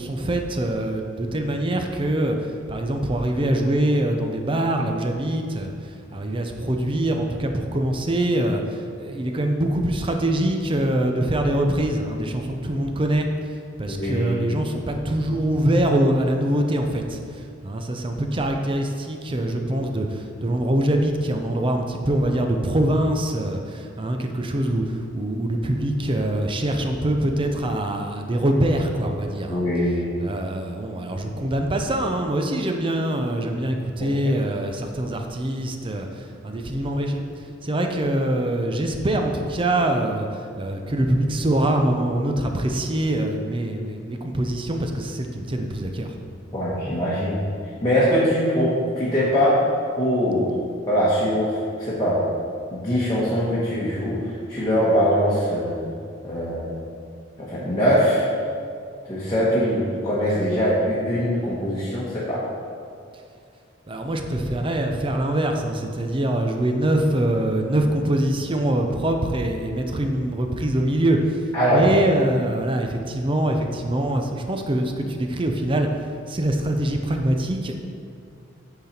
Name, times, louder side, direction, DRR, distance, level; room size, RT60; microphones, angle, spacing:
voice 1, 0.0-5.7 6.1-13.3 13.8-24.8 25.1-29.6 30.2-37.2 37.6-46.1 63.9-75.9 76.3-77.8, right 1 dB, 30° right, 4 dB, 0.5 m, -24 dB
voice 2, 13.9-14.4 29.5-30.1 34.0-34.3 46.5-47.4 47.8-49.6 50.0-50.5 50.9-52.3 52.7-55.8 56.2-56.7 57.4-58.2 59.1-62.4 71.5-71.9, equal, 20° left, -9 dB, 1.1 m, -22 dB
8.7 x 4.0 x 4.3 m, 2.3 s
head